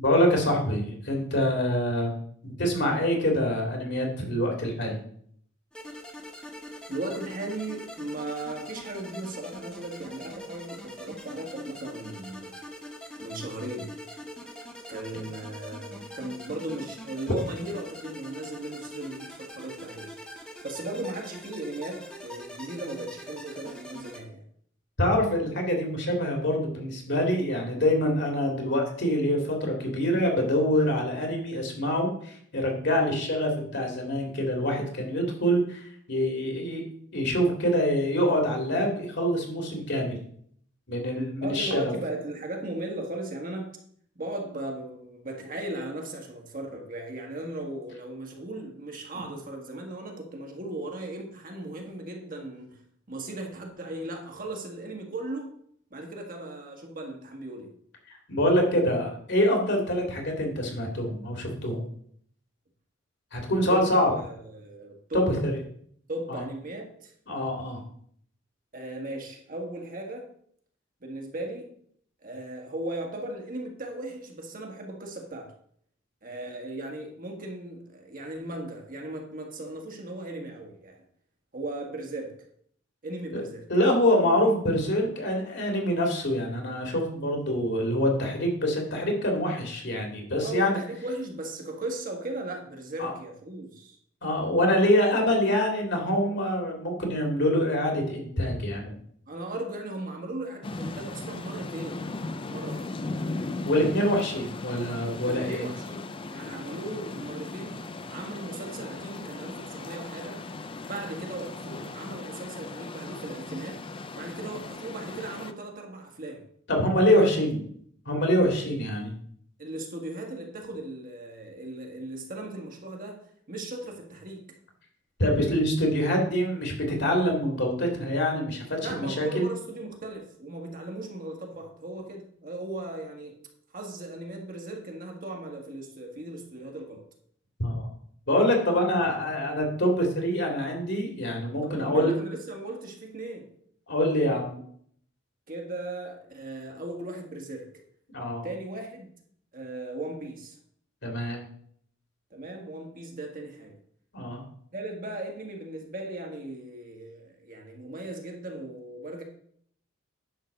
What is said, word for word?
بقولك يا صاحبي انت بتسمع ايه كده انميات في الوقت الحالي؟ في الوقت الحالي ما فيش حاجة جديدة الصراحة نزلت. يعني آخر حاجة كنت اتفرجت عليها كانت مثلا من شهرين. كان كان برضه مش اللي هو ما هيرو أكاديميا نازل منه سيزون جديد فاتفرجت عليه. بس برضه ما عادش فيه أنميات جديدة، ما بقتش حلوة كده من زمان يعني. تعرف الحاجة دي مشابهة برضه بالنسبة لي، يعني دايما انا دلوقتي لي فترة كبيرة بدور على انمي اسمعه يرجع لي الشغف بتاع زمان كده. الواحد كان يدخل ي- ي- يشوف كده، يقعد على اللاب يخلص موسم كامل من ال... من اه دلوقتي الشغف. بقت الحاجات مملة خالص. يعني أنا بقعد ب- بتحايل على نفسي عشان اتفرج. يعني انا لو لو مشغول مش هقعد اتفرج. زمان لو انا كنت مشغول وورايا امتحان مهم جدا مصيري هيتحدد عليه، لا اخلص الانمي كله بعد كده كده اشوف بقى الامتحان بيقول ايه. بقولك كده، ايه افضل ثلاث حاجات انت سمعتهم او شفتهم؟ هتكون سؤال توب صعب. آه، توب توب ثلاثة. توب اه انميات. اه اه. آه ماشي، اول حاجة بالنسبة لي آه هو يعتبر الانمي بتاعه وحش بس انا بحب القصة بتاعته. آه يعني ممكن يعني المانجا، يعني ما ما تصنفوش ان هو انمي قوي يعني. هو برزيرك، انمي لا، برزيرك. هو معروف برزيرك أن انمي نفسه، يعني انا شفت برضو اللي هو التحريك، بس التحريك كان وحش يعني، اه بس هو يعني. التحريك وحش بس كقصة وكده لا، آه برزيرك يفوز. آه وانا ليا امل يعني ان هم ممكن يعملوا له اعادة انتاج يعني. انا ارجو يعني هم عملوا له اعادة انتاج اصلا مرتين مش مرة واحدة. والاتنين وحشين ولا ولا الاتنين ايه؟ وحشين يعني عملوه مرتين. عملوا مسلسل قديم كان ألف وتسعمية وحاجة، بعد كده وقفوه. عملوا مسلسل قديم بعدين في الالفينات، بعد كده وقفوه. بعد كده عملوا ثلاث اربع افلام. طب هم ليه وحشين؟ هم ليه وحشين يعني؟ الاستوديوهات اللي بتاخد ال- ال- اللي استلمت المشروع ده مش شاطرة في التحريك. طب الاستوديوهات دي مش بتتعلم من غلطتها يعني؟ مش شافتش لا ما هو كل المشاكل؟ مرة استوديو مختلف وما بيتعلموش من غلطات بعض. هو كده هو يعني حظ انميات برزيرك انها بتقع على- في الاست- في ايد الاستوديوهات الغلط. اه. بقول لك، طب انا انا التوب ثلاثة انا عندي، يعني طب ممكن كمل اقول. لك، انا لسه ما قلتش فيه اتنين اقول لي يا عم. كده. آه، اول واحد برزيرك، اه. تاني واحد وان بيس. تمام. تمام، وان بيس ده تاني حاجة. اه. تالت بقى انمي بالنسبة لي يعني، يعني مميز جدا وبرجع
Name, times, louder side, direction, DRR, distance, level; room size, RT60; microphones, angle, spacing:
voice 1, 0.0-2.1 2.4-5.0 25.0-36.8 37.1-40.2 40.9-41.9 58.1-61.8 63.3-64.1 65.1-65.6 66.3-66.4 67.3-67.8 83.3-83.4 83.7-90.8 93.0-93.1 94.2-99.0 103.6-105.6 116.7-117.6 118.1-119.1 125.2-129.5 137.6-137.9 138.3-142.1 143.9-144.6 148.1-148.4 151.0-151.5 154.1-154.4, equal, 60° left, 2 dB, 2.4 m, -25 dB
sound 1, 5.7-24.2, equal, 5° left, 1.3 m, -43 dB
voice 2, 6.9-12.5 13.2-13.9 14.9-20.1 20.6-24.4 41.4-43.7 44.1-52.8 53.1-55.5 55.9-57.7 63.7-63.8 64.3-65.4 66.1-67.1 68.7-70.3 71.0-71.7 72.2-75.5 76.2-81.0 81.5-82.5 83.0-83.7 90.4-94.0 99.3-102.1 102.5-102.9 105.2-110.4 110.9-113.8 114.2-116.4 117.0-117.3 119.6-123.2 123.5-124.5 128.8-133.4 133.7-137.0 141.6-143.5 145.5-147.7 148.4-149.1 149.5-150.6 152.3-153.7 154.7-159.2, right 2 dB, 45° right, 2 dB, 1.7 m, -37 dB
sound 2, 100.6-115.5, left 3 dB, 25° left, 0.4 m, -38 dB
10.0 x 3.9 x 6.6 m, 0.63 s
head